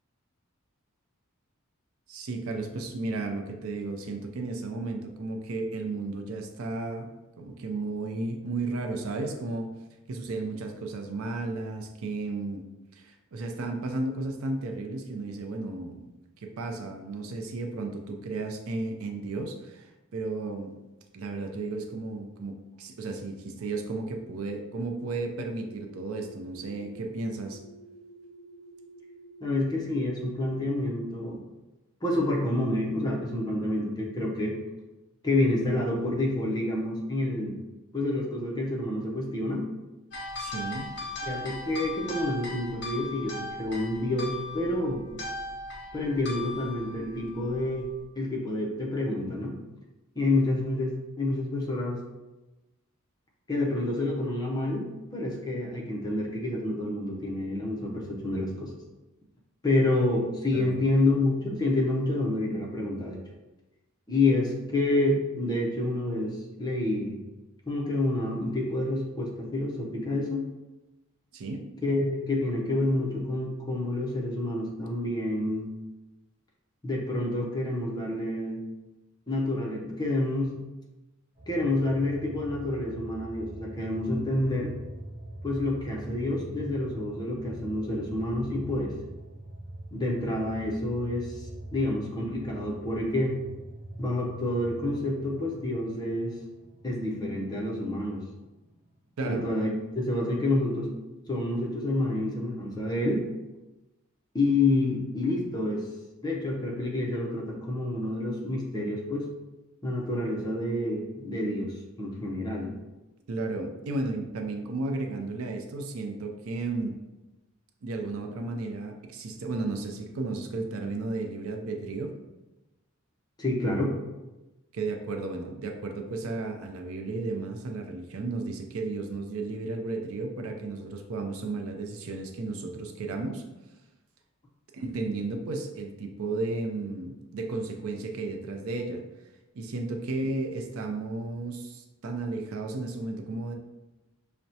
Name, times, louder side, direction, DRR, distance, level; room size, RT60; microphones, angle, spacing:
voice 1, 2.1-7.1 7.4-9.7 10.1-12.6 12.9-16.1 16.4-20.8 21.1-27.6 40.4-40.9 60.5-60.8 71.3-71.6 99.2-99.5 113.3-116.9 117.8-122.1 124.7-133.4 134.7-139.0 139.5-143.6, right 3 dB, 85° right, 4 dB, 0.5 m, -33 dB
sound 1, 25.5-31.3, right 2 dB, 35° right, 1.1 m, -50 dB
voice 2, 29.4-31.4 32.0-34.6 35.2-37.6 37.9-39.7 41.2-45.1 45.9-47.9 48.2-49.5 50.2-52.0 53.5-54.9 55.1-58.7 59.6-63.2 64.1-67.2 67.7-70.4 71.8-75.7 76.8-78.6 79.3-80.6 81.5-84.7 85.4-88.9 89.9-93.4 94.0-96.3 96.8-98.2 99.3-99.7 100.0-100.9 101.3-103.3 104.3-105.9 106.2-109.3 109.8-112.7 123.4-123.9, left 2 dB, 20° left, -2 dB, 0.6 m, -28 dB
sound 2, 40.1-48.0, left 2 dB, 55° left, 0.8 m, -38 dB
sound 3, 81.3-98.9 99.2-99.3, right 1 dB, 20° right, 0.8 m, -44 dB
5.8 x 2.1 x 2.7 m, 1.1 s
head